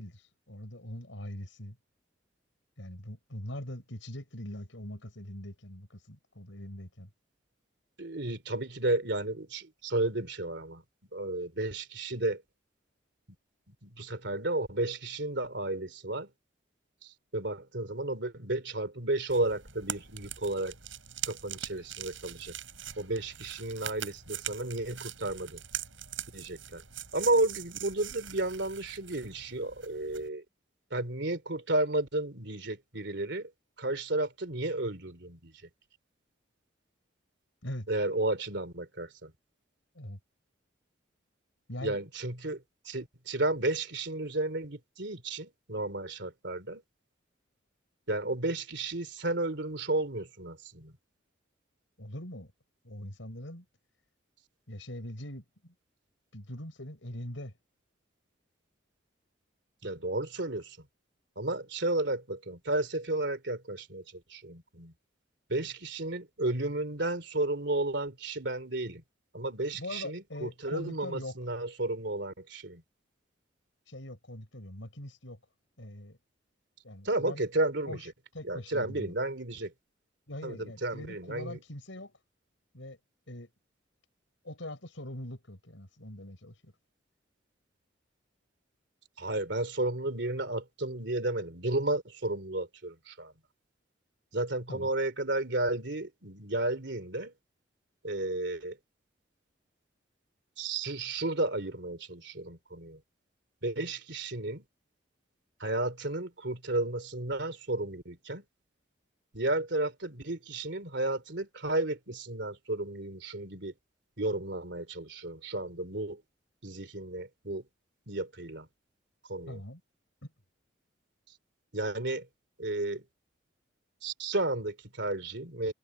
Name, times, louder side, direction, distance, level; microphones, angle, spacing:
voice 1, 0.0-1.8 2.8-7.1 37.6-37.9 39.9-40.2 41.7-42.0 52.0-52.5 52.8-53.7 54.7-55.7 56.3-57.5 69.7-71.4 73.9-75.4 75.8-76.2 76.8-77.4 77.8-78.0 78.3-79.1 80.3-82.1 82.7-83.0 83.3-83.5 84.4-86.7 94.7-94.9 119.5-119.8 120.2-120.3, left 1 dB, 80° left, 5.3 m, -42 dB
voice 2, 8.0-10.8 11.1-12.4 13.8-16.3 17.0-20.7 21.3-22.6 23.0-25.6 26.3-26.8 27.1-30.4 30.9-33.5 33.8-35.6 37.9-39.3 41.8-46.8 48.1-51.0 59.8-60.9 61.4-64.9 65.5-69.0 69.3-72.8 77.0-78.1 78.4-79.7 80.4-81.6 89.2-93.3 94.3-97.3 98.0-98.8 100.6-103.0 103.6-104.6 105.6-108.4 109.3-113.7 114.2-116.2 116.6-117.6 118.1-118.7 119.3-119.6 121.7-122.3 122.6-123.0 124.0-125.7, right 2 dB, 65° right, 3.2 m, -33 dB
sound 1, 19.3-30.3, right 10 dB, 85° right, 7.4 m, -42 dB
head